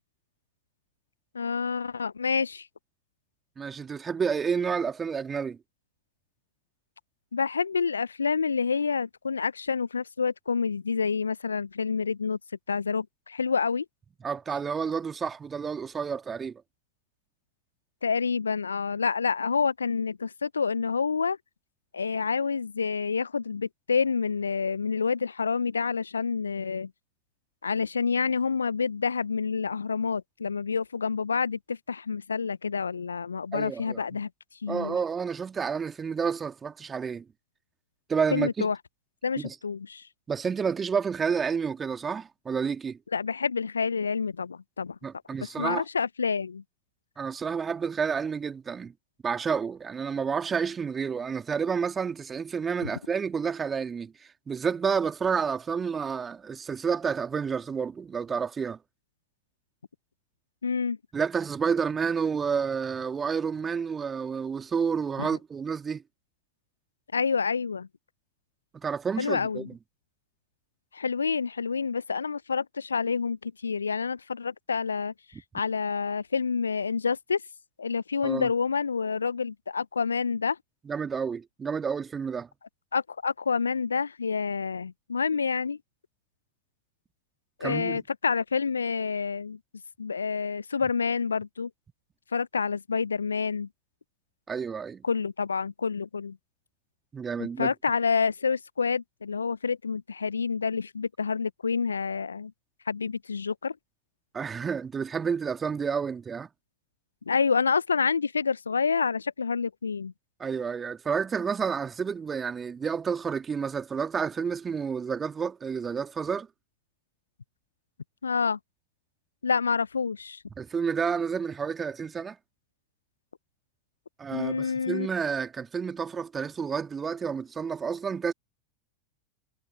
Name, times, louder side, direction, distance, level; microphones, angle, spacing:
voice 1, 1.3-2.7 7.3-12.4 12.7-13.8 18.0-21.4 21.9-26.9 27.6-34.3 34.6-35.0 38.3-38.8 39.2-40.1 43.1-45.0 45.6-46.6 60.6-61.0 65.2-65.3 67.1-67.9 69.2-69.7 70.9-75.1 75.5-77.4 77.8-80.6 82.9-85.8 87.6-89.6 90.0-91.7 92.3-93.7 95.0-96.4 97.4-102.5 102.9-103.8 107.3-110.1 118.2-118.6 119.4-120.4 124.3-125.1, left 5 dB, 75° left, 0.8 m, -28 dB
voice 2, 3.6-5.6 14.2-16.6 33.5-34.0 34.7-37.2 38.1-38.7 39.4-39.6 40.3-43.0 45.0-45.8 47.2-48.9 49.2-58.8 61.1-66.0 68.7-69.8 78.2-78.5 80.9-82.5 87.6-88.0 94.5-95.0 97.1-97.7 104.3-106.5 110.4-116.5 120.6-122.4 124.2-128.3, right 6 dB, 20° right, 2.6 m, -30 dB
figure-of-eight pair, 90°, 0 cm